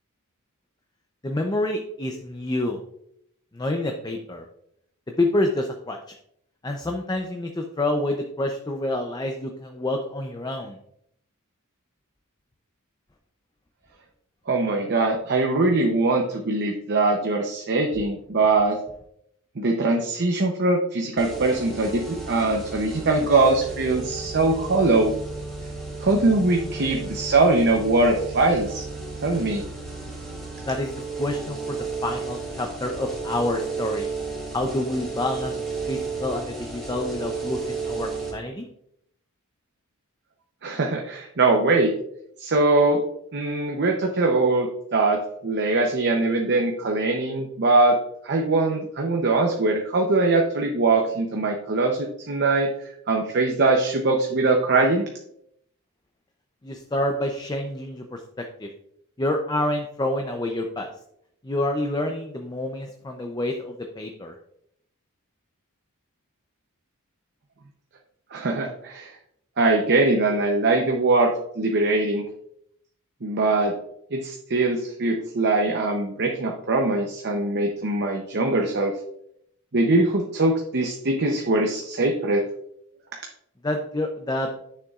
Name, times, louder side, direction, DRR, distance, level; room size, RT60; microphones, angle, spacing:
voice 1, 1.2-2.8 3.5-4.5 5.2-6.0 6.6-10.8 30.7-30.9 31.2-34.1 34.5-35.5 35.9-38.7 56.6-58.7 59.2-60.9 61.4-64.3 83.6-84.5, left 1 dB, 20° left, 3 dB, 0.6 m, -28 dB
voice 2, 14.5-18.8 19.6-25.1 26.0-28.8 29.2-29.6 40.6-41.9 42.4-43.0 43.3-48.0 48.2-55.1 68.3-69.2 69.6-72.2 73.2-73.7 74.1-78.9 79.7-82.4, right 2 dB, 50° right, 2 dB, 0.8 m, -22 dB
sound 1, 21.2-38.3, right 4 dB, ahead, 3.0 m, -33 dB
10.5 x 6.7 x 2.4 m, 0.73 s
head